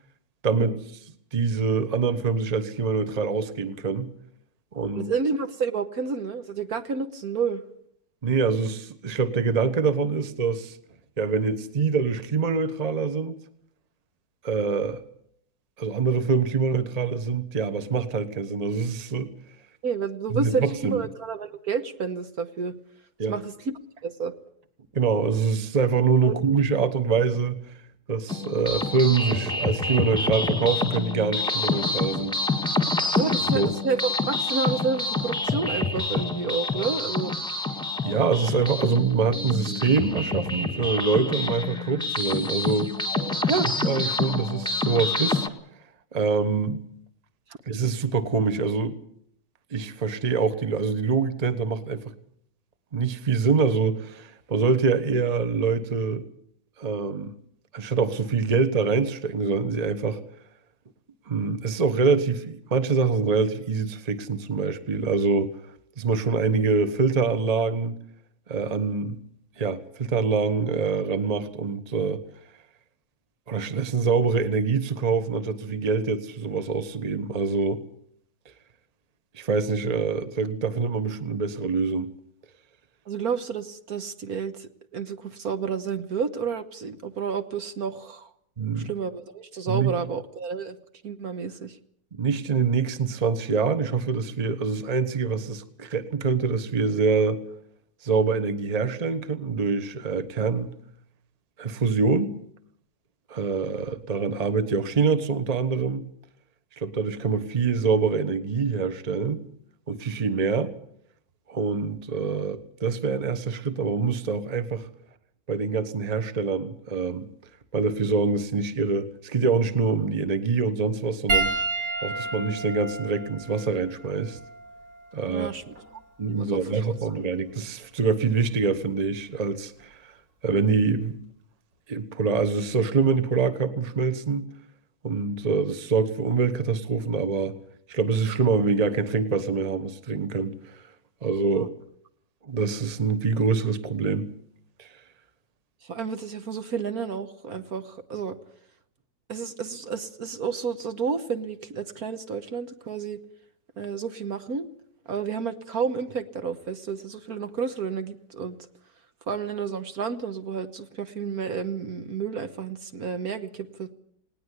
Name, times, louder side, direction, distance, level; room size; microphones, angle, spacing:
voice 1, 0.4-0.8 1.3-4.1 4.7-5.1 8.2-10.8 11.2-13.4 14.4-15.0 15.8-19.3 20.3-21.0 23.2-23.4 24.9-27.7 28.1-32.4 33.2-33.3 33.5-33.7 38.0-42.9 43.6-45.5 46.1-46.8 47.7-49.0 49.7-52.0 52.9-56.3 56.8-57.4 57.7-60.2 61.3-65.5 66.0-68.0 68.5-69.2 69.6-72.2 73.5-77.8 79.3-82.1 88.6-88.9 89.7-89.9 92.1-97.4 98.0-100.7 101.6-102.4 103.3-106.1 106.8-109.4 109.9-110.7 111.5-114.9 115.5-117.3 117.7-121.6 122.0-124.4 125.1-125.5 126.2-130.1 130.4-131.2 131.9-134.5 135.0-137.6 137.9-140.8 141.2-141.6 142.4-144.3 144.8-144.9, right 5 dB, 25° right, 1.1 m, -25 dB
voice 2, 4.9-7.6 19.8-22.7 23.3-23.5 24.0-24.3 26.2-26.3 33.2-37.3 43.5-43.7 83.1-88.3 88.8-90.8 91.0-91.8 125.3-125.7 126.3-126.8 141.4-141.7 145.9-148.4 149.3-153.2 153.8-154.7 155.1-158.6 159.3-163.9, right 5 dB, 55° right, 1.6 m, -30 dB
sound 1, 28.3-45.5, left 3 dB, 5° left, 1.6 m, -27 dB
Piano, 121.3-126.0 126.9-127.1 129.0-129.1, right 3 dB, 85° right, 5.8 m, -31 dB
19.5 x 18.5 x 8.3 m
omnidirectional pair, 1.9 m